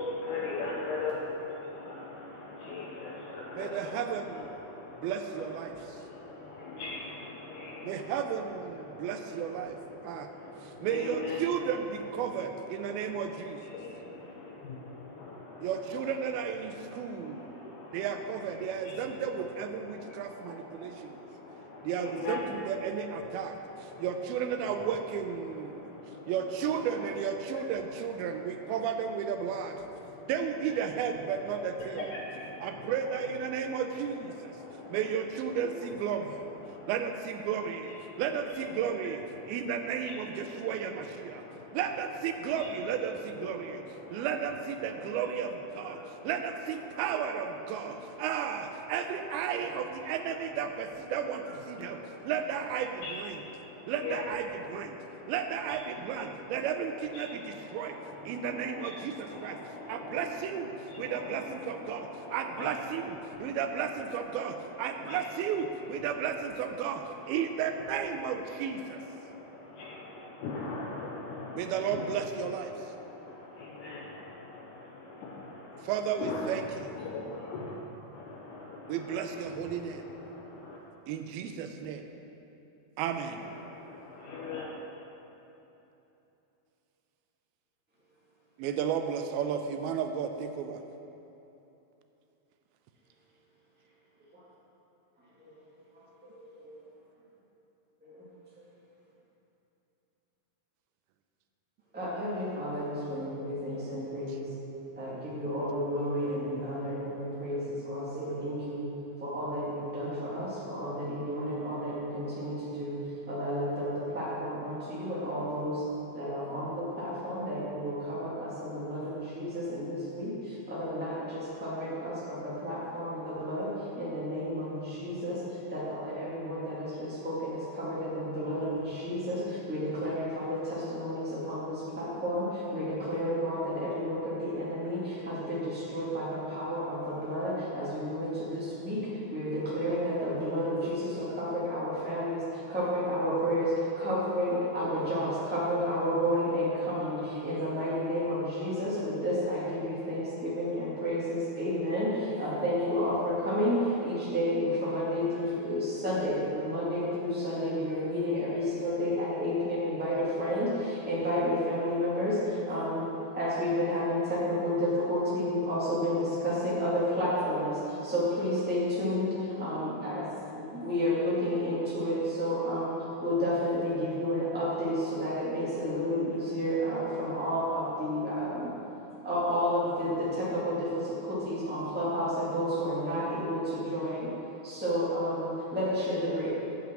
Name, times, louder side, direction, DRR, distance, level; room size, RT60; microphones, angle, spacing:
voice 1, 0.0-11.4 12.2-16.1 16.6-19.5 19.7-22.9 23.1-24.1 24.6-24.7 25.4-27.1 27.5-28.9 29.5-30.3 30.7-30.8 31.8-33.1 33.4-37.2 37.5-41.8 42.3-42.8 43.1-44.3 44.8-47.2 47.5-52.3 53.0-77.8 78.1-80.8 83.4-84.7, left 3 dB, 80° left, -2 dB, 1.8 m, -43 dB
voice 2, 3.5-4.5 4.9-6.0 7.8-9.8 10.0-10.3 10.6-13.6 15.6-17.6 17.9-21.2 21.8-23.5 23.8-25.9 26.3-29.8 30.3-32.1 32.6-34.5 34.9-36.5 36.9-37.9 38.2-39.2 39.5-41.4 41.7-43.8 44.1-53.4 53.9-55.0 55.3-58.0 58.3-59.6 59.9-69.0 71.6-72.8 75.8-77.0 78.9-80.1 81.1-82.1 83.0-83.5 88.6-90.8, right 7 dB, 80° right, 6 dB, 2.4 m, -33 dB
voice 3, 96.2-96.7 98.0-98.2 101.9-104.5 104.9-108.9 109.2-113.0 113.3-115.8 116.1-123.7 123.9-139.0 139.3-163.0 163.3-178.7 179.2-184.3 184.6-186.5, equal, 10° right, -8 dB, 0.6 m, -31 dB
8.6 x 5.9 x 7.4 m, 3.0 s
omnidirectional pair, 4.4 m